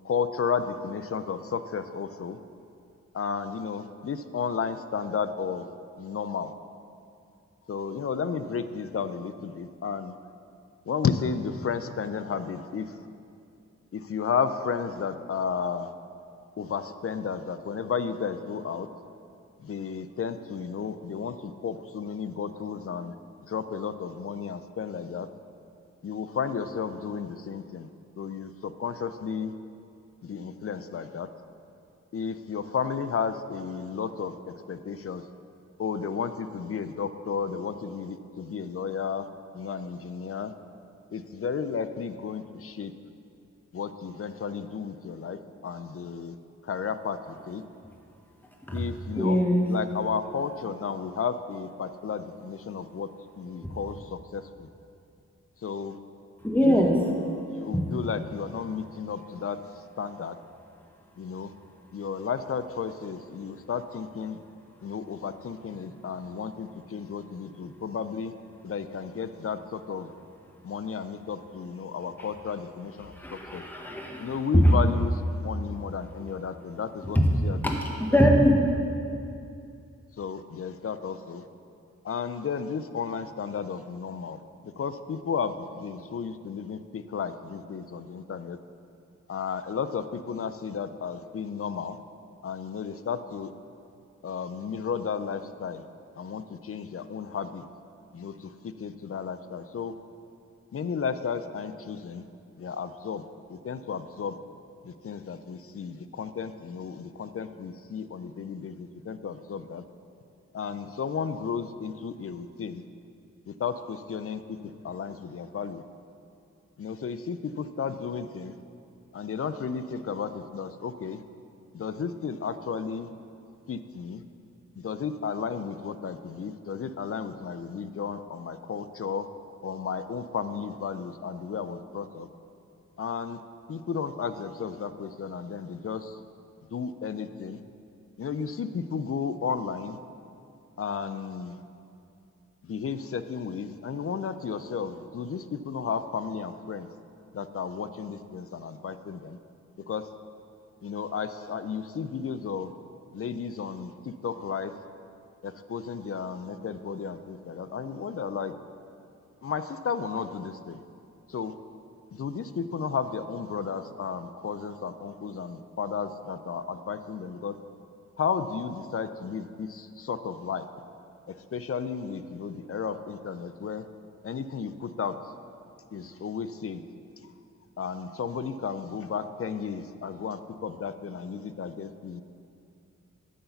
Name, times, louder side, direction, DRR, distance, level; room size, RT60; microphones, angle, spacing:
voice 1, 0.0-2.4 3.1-5.7 6.0-6.5 7.7-10.2 10.9-13.0 13.9-15.9 16.6-18.9 19.6-23.1 23.5-25.3 26.0-27.9 28.2-29.5 30.2-31.3 32.1-35.2 35.8-39.3 39.5-40.5 41.1-42.9 43.7-46.4 46.6-47.6 48.7-49.4 49.7-53.1 53.4-54.7 55.6-56.0 56.6-56.8 57.5-60.4 61.2-61.5 61.9-64.4 64.8-68.3 68.6-70.1 70.6-73.6 74.2-77.2 77.4-77.6 80.2-81.4 82.0-88.6 89.3-92.0 92.4-93.5 94.2-95.8 96.2-97.6 98.1-99.9 100.7-102.2 102.6-103.2 103.5-104.3 104.8-109.8 110.5-112.8 113.5-114.6 114.8-115.8 116.8-118.5 119.1-121.2 121.7-123.1 123.7-124.2 124.8-129.3 129.6-132.3 133.0-133.4 133.7-136.2 136.7-137.6 138.2-140.0 140.8-141.6 142.6-146.9 147.3-149.4 149.9-150.0 150.8-152.7 153.1-154.7 155.4-158.5 159.4-160.8 161.3-161.5 162.1-167.6 168.2-170.6 171.5-173.8 174.2-175.1 175.9-176.8 177.8-182.2, left 6 dB, 50° left, 11 dB, 0.4 m, -33 dB
voice 2, 49.2-49.6 56.4-56.9 57.7-57.8 73.2-74.7 77.6-78.5, equal, 5° left, 0 dB, 1.3 m, -22 dB
9.9 x 4.0 x 6.9 m, 2.5 s
cardioid pair, 50°, 30 cm